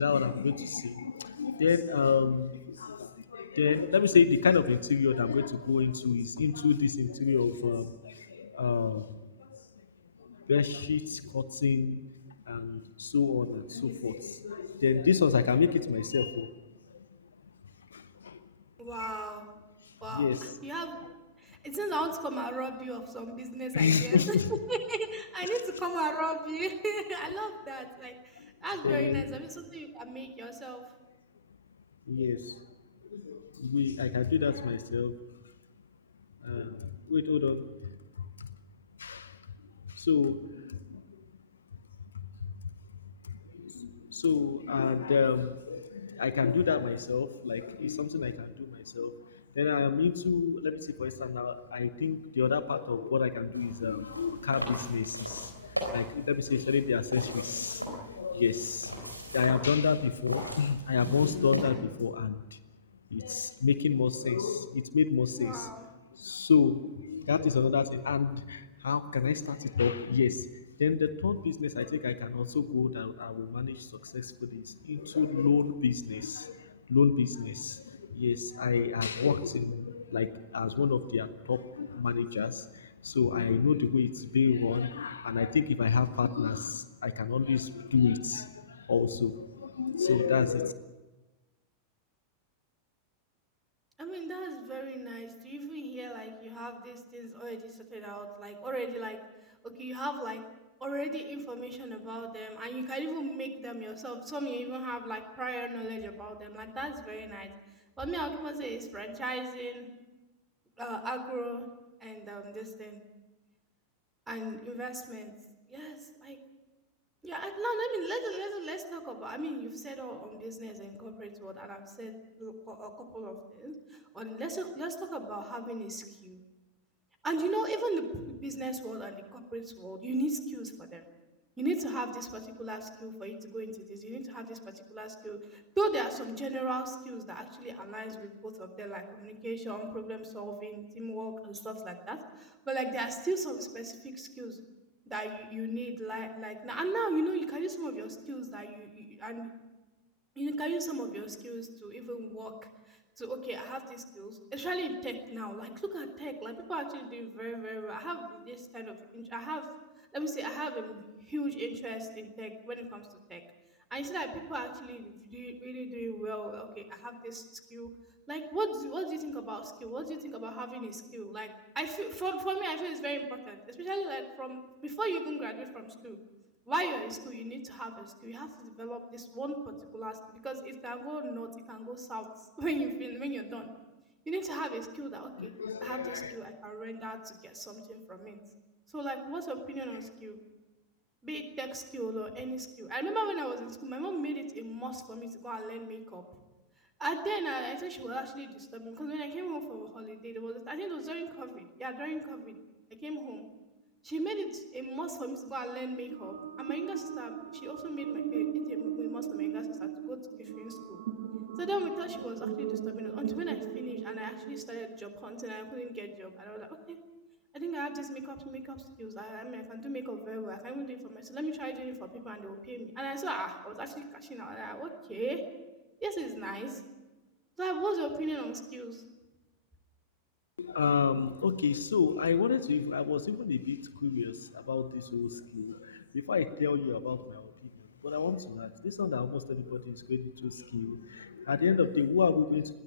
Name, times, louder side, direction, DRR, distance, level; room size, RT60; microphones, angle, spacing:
voice 1, 0.0-9.6 10.2-12.0 12.5-16.5 17.9-18.4 18.9-19.2 20.1-20.5 23.7-24.5 28.4-28.5 28.8-29.2 32.1-32.6 33.0-35.2 36.4-38.0 38.4-38.5 39.0-39.4 39.9-41.0 42.4-42.7 43.2-49.1 49.6-59.0 59.3-62.6 63.1-65.7 66.1-70.5 70.8-90.7 185.4-186.3 230.6-237.5 238.0-242.7, left 6 dB, 70° left, 15 dB, 0.7 m, -29 dB
voice 2, 18.8-19.5 20.0-21.0 21.4-24.4 24.7-30.8 34.3-34.5 65.3-65.9 94.0-99.2 99.6-100.4 100.8-107.5 108.0-109.9 110.8-111.7 112.0-113.0 114.3-115.3 115.7-116.4 117.2-126.4 127.2-131.0 131.6-144.6 145.1-149.5 150.4-152.5 152.9-159.7 160.1-163.4 163.9-167.4 167.7-167.9 168.3-171.5 171.8-176.2 176.7-182.3 182.6-183.7 184.3-185.5 185.8-188.4 188.9-190.4 191.2-196.2 197.0-202.5 203.0-203.4 204.0-211.0 211.6-217.0 217.5-225.4 226.0-226.8 227.6-229.0, right 1 dB, 10° right, 7 dB, 3.7 m, -37 dB
sound 1, 53.5-61.7, right 1 dB, 85° right, 3.5 m, -39 dB
sound 2, 206.0-215.3, right 10 dB, 60° right, 1.1 m, -37 dB
21.5 x 16.0 x 9.9 m, 1.1 s
figure-of-eight pair, 90°, 0 cm